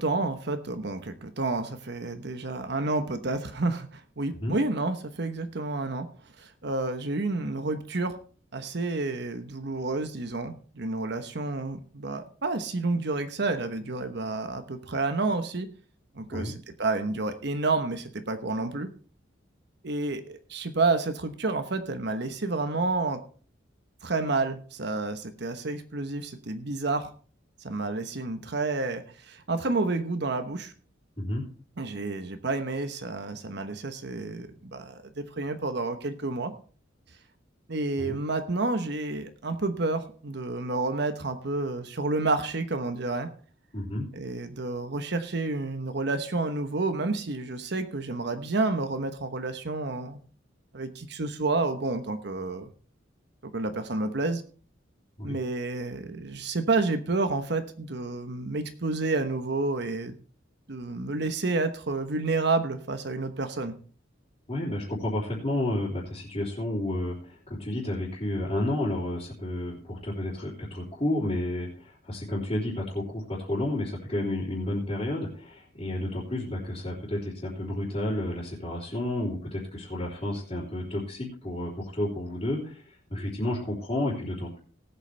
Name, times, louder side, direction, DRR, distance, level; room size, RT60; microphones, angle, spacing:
voice 1, 0.0-6.1 6.4-8.1 8.5-15.7 16.1-18.9 19.8-23.2 24.0-27.1 27.6-30.7 31.8-36.5 37.7-43.3 44.1-50.2 50.7-52.7 53.4-54.4 55.2-60.2 60.7-63.7, right 3 dB, 60° right, 8 dB, 1.1 m, -30 dB
voice 2, 43.7-44.1 55.2-55.4 64.5-67.1 67.5-71.7 72.1-82.8 83.1-84.6, left 1 dB, 30° left, -9 dB, 3.6 m, -31 dB
19.0 x 8.2 x 3.4 m, 0.41 s
head